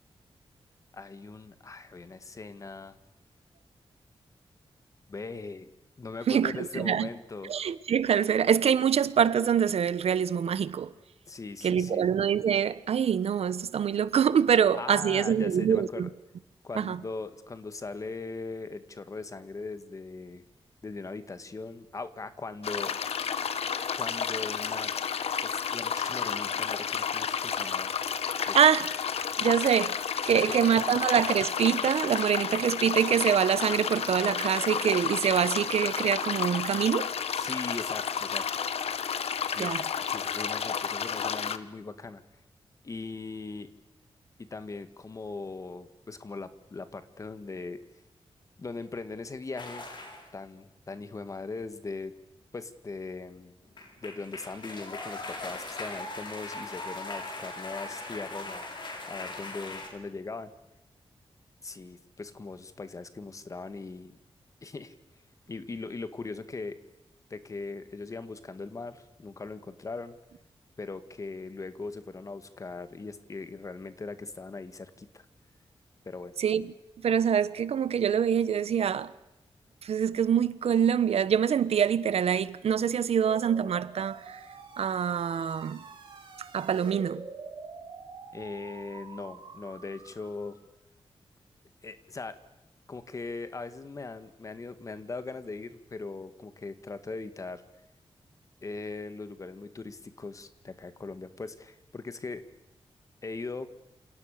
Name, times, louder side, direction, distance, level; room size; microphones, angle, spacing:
voice 1, 0.9-3.0 5.1-5.7 6.0-7.5 11.3-12.1 14.7-16.1 16.6-20.4 20.8-22.9 24.0-24.9 25.4-27.9 28.4-28.6 30.2-30.8 37.4-38.6 39.5-39.7 40.0-42.2 42.8-43.7 44.5-47.8 48.6-49.9 50.3-52.1 52.5-53.5 54.0-60.5 61.6-64.1 64.6-64.9 65.5-66.8 67.3-70.2 70.8-75.3 76.1-76.3 88.3-90.6 91.8-92.4 92.9-97.6 98.6-102.4 103.2-103.7, left 3 dB, 30° left, 2.0 m, -40 dB
voice 2, 6.3-7.1 7.5-10.9 11.6-16.1 16.7-17.0 28.3-28.9 29.4-29.9 30.3-37.1 39.6-39.8 76.4-79.1 79.8-84.4 84.8-85.8 86.5-87.2, right 8 dB, 90° right, 1.3 m, -25 dB
sound 1, 22.6-41.6, left 7 dB, 85° left, 1.5 m, -31 dB
applause medium int small room intimate house show, 49.6-50.3 53.6-59.9, left 2 dB, 50° left, 7.2 m, -39 dB
sound 2, 83.1-90.5, right 4 dB, 55° right, 7.3 m, -46 dB
28.5 x 28.0 x 6.8 m
wide cardioid pair, 165°, 10 cm